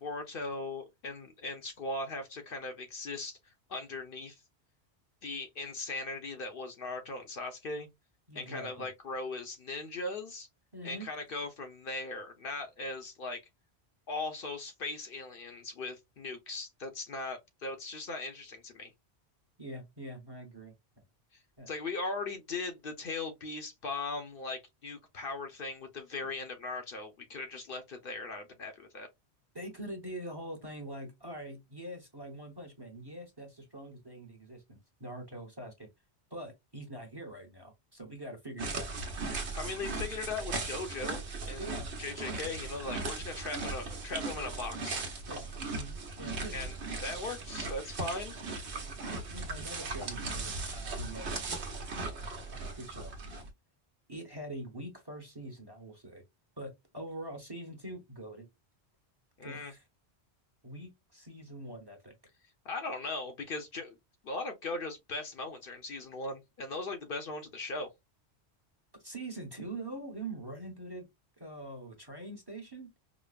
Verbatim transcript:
Boruto and and Squad have to kind of exist underneath the insanity that was Naruto and Sasuke, and mm-hmm. kind of like grow as ninjas, mm-hmm. and kind of go from there, not as like also space aliens with nukes. That's not, that's just not interesting to me. Yeah, yeah, I agree. It's like we already did the tail beast bomb like nuke power thing with the very end of Naruto. We could have just left it there and I'd have been happy with that. They could have did the whole thing like, all right, yes, like One Punch Man. Yes, that's the strongest thing in existence, Naruto, Sasuke. But he's not here right now, so we got to figure it out. I mean, they figured it out with JoJo and J J K. You know, like we're just gonna trap him in a trap him in a box, and that works. So that's fine. It had a weak first season, I will say, but overall, season two, goated. Mm. Weak season one, I think. I don't know, because jo a lot of Gojo's best moments are in season one, and those are like the best moments of the show. But season two, though, him running through that uh, train station,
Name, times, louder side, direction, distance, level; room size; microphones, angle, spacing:
voice 1, 0.0-3.4 3.7-4.4 5.2-7.9 8.3-10.5 10.8-13.4 14.1-18.9 21.7-29.1 39.5-41.2 41.5-41.7 42.0-45.0 46.5-46.7 47.0-48.4 59.4-59.7 62.6-63.9 64.2-67.9, left 3 dB, 60° left, 0.9 m, -39 dB
voice 2, 8.3-8.9 10.7-11.1 19.6-21.0 21.6-21.7 29.5-35.9 36.3-38.9 41.6-41.9 45.3-46.6 48.0-48.1 48.7-48.9 49.3-51.7 52.5-53.1 54.1-56.2 56.6-58.5 59.4-59.9 60.6-62.1 69.0-71.1 71.4-72.9, right 1 dB, 25° right, 0.9 m, -44 dB
sound 1, 38.6-53.5, right 3 dB, 70° right, 1.1 m, -38 dB
5.0 x 2.0 x 2.4 m
omnidirectional pair, 1.1 m